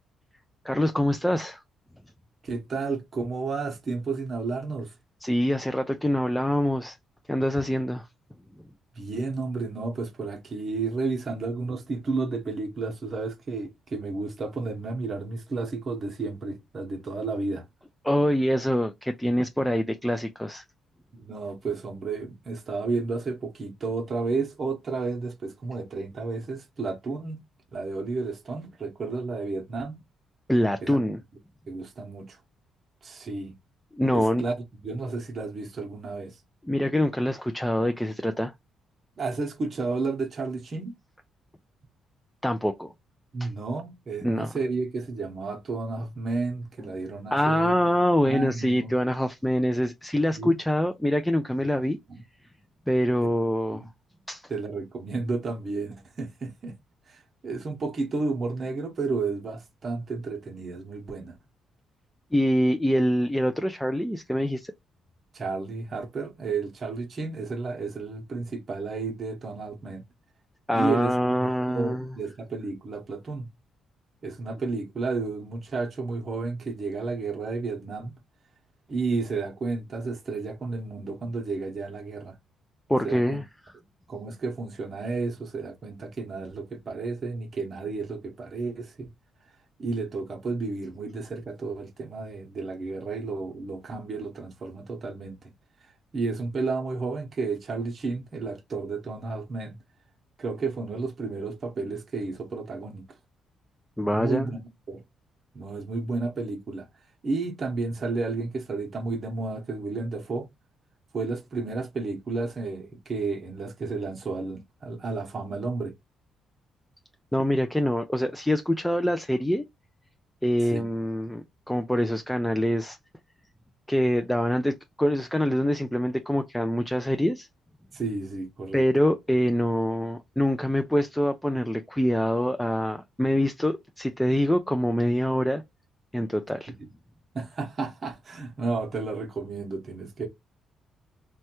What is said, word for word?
Carlos, ¿cómo estás? ¿Qué tal? ¿Cómo vas? Tiempo sin hablarnos. Sí, hace rato que no hablábamos. ¿Qué andas haciendo? Bien, hombre, no, pues por aquí revisando algunos títulos de películas. Tú sabes que, que me gusta ponerme a mirar mis clásicos de siempre, las de toda la vida. Oh, y eso, ¿qué tienes por ahí de clásicos? No, pues hombre, estaba viendo hace poquito otra vez, otra vez después como de treinta veces, Platoon, la de Oliver Stone. ¿Recuerdas la de Vietnam? Esa Platón. me gusta mucho. Sí, es No, claro. Yo no sé si la has visto alguna vez. mira que nunca la he escuchado. ¿De qué se trata? ¿Has escuchado hablar de Charlie Sheen? Tampoco. No, es una No. serie que se llamaba Two and a Half Men, que la dieron hace Ah, un bueno, sí, año. Two and a Half Men, ese es- sí la he Sí, escuchado. Mira que nunca me la vi, pero te la recomiendo también. Es un poquito de humor negro, pero es bastante entretenida, es muy buena. ¿Y, y el, y el otro Charlie? ¿Es que me dijiste? Charlie Harper, el Charlie Sheen es el, es el principal ahí de Two and a Half Men. Y él es el director de Ah, esta película Platoon. Es una película de un muchacho muy joven que llega a la guerra de Vietnam y se da cuenta, se estrella con el mundo cuando llega ya a la guerra. ¿por Se da qué? cuenta cómo es que funciona eso, se da cuenta que nada es lo que parece, ni que nadie es lo que parece, y le toca pues vivir muy de cerca todo el tema de, de la guerra y lo, lo cambia, lo transforma totalmente. Y es un pelado muy joven que Charlie Sheen, el actor de Two and a Half Men, creo que fue uno de los primeros papeles que hizo protagónicos. Muy Vaya. buen actor. No, es muy buena película. Y también sale alguien que está ahorita muy de moda, que es Willem Dafoe. Fue las primeras películas eh, que, en las que se lanzó al- al- a la fama el hombre. No, mira que no. O sea, sí he escuchado la serie, Sí, em, como por esos canales que daban antes, con esos canales donde simplemente como que dan muchas series, sí, sí, correcto. pero eh, no, nunca me he puesto a ponerle cuidado a, me he visto, si te digo, como media hora en total. No, te la recomiendo, tienes que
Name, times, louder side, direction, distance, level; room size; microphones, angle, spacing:
voice 1, 0.6-1.6 5.2-7.0 7.3-8.0 18.0-20.6 30.5-31.2 33.9-34.4 36.6-38.5 42.4-42.9 43.4-43.5 44.2-44.5 47.3-52.0 52.9-53.8 54.3-54.4 62.3-64.7 70.7-72.1 82.9-83.4 104.0-104.5 117.3-119.6 120.4-123.0 123.9-127.5 128.7-135.6 136.1-136.7, equal, 5° left, 0.3 m, -25 dB
voice 2, 2.4-4.9 9.0-17.7 21.1-27.4 27.7-30.0 30.8-31.0 31.7-32.4 33.0-33.6 34.1-34.5 34.8-36.4 39.2-40.9 43.3-47.7 48.2-49.0 50.3-50.5 52.1-52.2 53.2-53.3 53.7-53.9 54.5-56.7 57.1-61.4 65.3-70.0 70.7-73.5 74.2-78.1 78.9-82.4 83.0-83.4 84.1-89.1 89.8-95.5 95.8-99.8 100.4-103.0 104.1-105.0 105.5-106.9 107.2-110.5 111.1-115.9 120.6-120.9 127.9-128.8 136.8-136.9 137.3-140.3, right 3 dB, 40° right, 0.8 m, -32 dB
3.1 x 2.2 x 2.8 m
cardioid pair, 90°, 0 cm